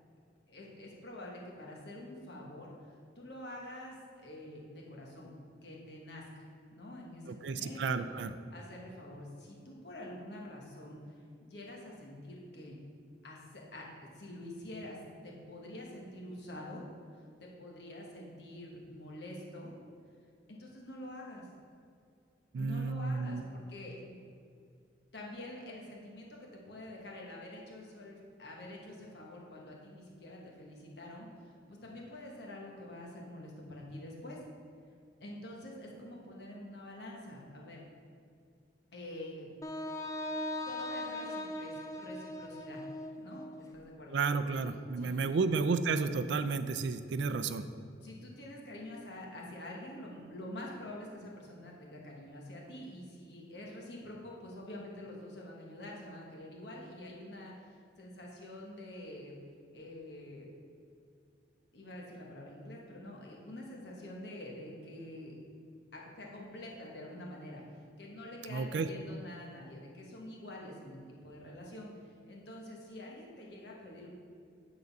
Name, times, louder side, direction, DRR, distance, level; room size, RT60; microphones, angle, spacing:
voice 1, 0.5-2.9 3.2-5.3 5.6-6.4 6.7-8.2 8.5-11.1 11.4-12.8 13.2-15.0 15.2-16.8 17.4-19.7 20.5-21.5 22.5-24.2 25.1-34.4 35.2-37.8 38.9-39.5 40.6-42.8 43.2-44.2 44.5-45.4 47.4-47.5 48.0-59.4 59.7-60.5 61.7-65.3 65.9-67.6 68.0-74.1, left 1 dB, 65° left, -2 dB, 1.4 m, -47 dB
voice 2, 7.3-8.3 22.5-23.4 44.1-47.7 68.5-68.9, right 4 dB, 70° right, 11 dB, 0.4 m, -32 dB
Wind instrument woodwind instrument, 39.6-43.6, left 1 dB, 15° left, 0.4 m, -39 dB
9.4 x 4.0 x 5.3 m, 2.3 s
head